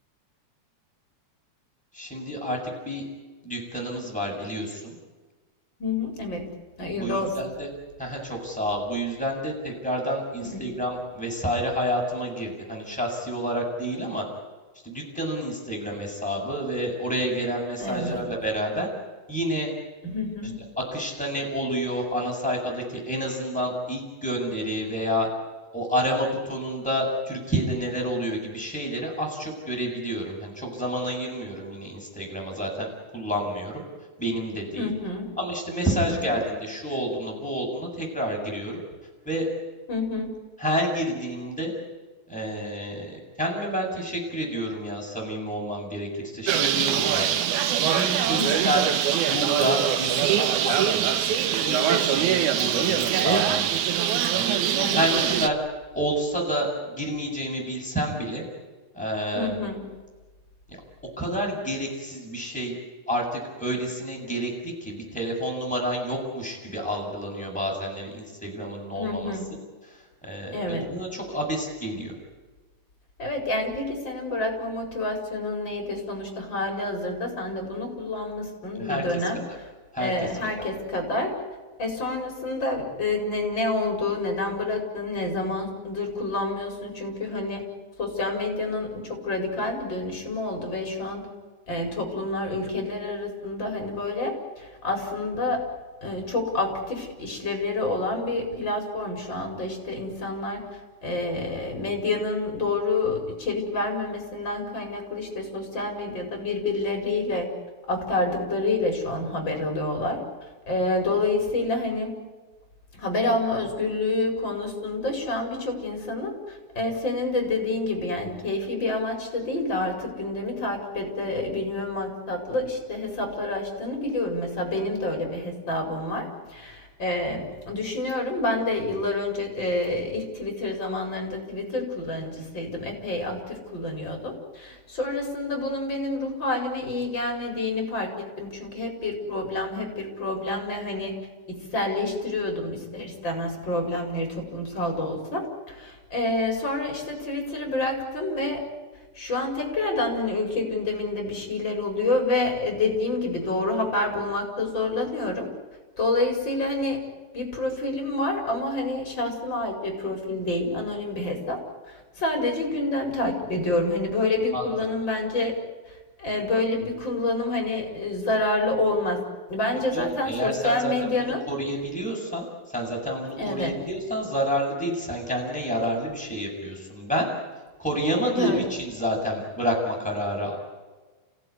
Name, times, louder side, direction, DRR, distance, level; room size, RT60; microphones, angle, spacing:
voice 1, 1.9-3.0 3.4-5.0 6.9-7.7 8.0-14.2 14.8-18.9 19.3-19.7 20.9-25.3 25.7-33.8 34.2-34.9 35.4-38.7 39.3-39.5 40.6-41.7 42.3-47.4 47.9-48.9 49.2-55.6 55.9-58.4 58.9-59.6 61.2-62.7 63.1-69.3 69.9-72.1 78.8-79.2 79.9-80.1 164.5-164.6 169.9-172.5 172.7-177.3 177.8-180.6, equal, ahead, -2 dB, 7.4 m, -29 dB
voice 2, 5.8-6.4 6.8-7.4 10.4-10.6 17.8-18.2 20.0-20.6 34.8-35.3 35.8-36.3 39.9-40.4 48.3-48.8 54.7-55.0 59.3-59.9 69.0-69.5 70.5-70.9 73.2-79.4 80.0-81.4 81.8-87.6 88.0-91.3 91.7-95.6 96.0-100.6 101.0-107.5 107.9-110.2 110.7-112.1 112.9-141.1 141.5-148.6 149.2-155.5 156.0-157.0 157.3-161.6 161.9-165.6 165.9-169.2 169.5-171.4 173.4-173.7 178.3-178.6, left 2 dB, 35° left, 3 dB, 5.6 m, -28 dB
Bird, 46.5-55.5, right 10 dB, 80° right, 2.5 m, -23 dB
29.5 x 16.5 x 9.8 m, 1.3 s
omnidirectional pair, 3.5 m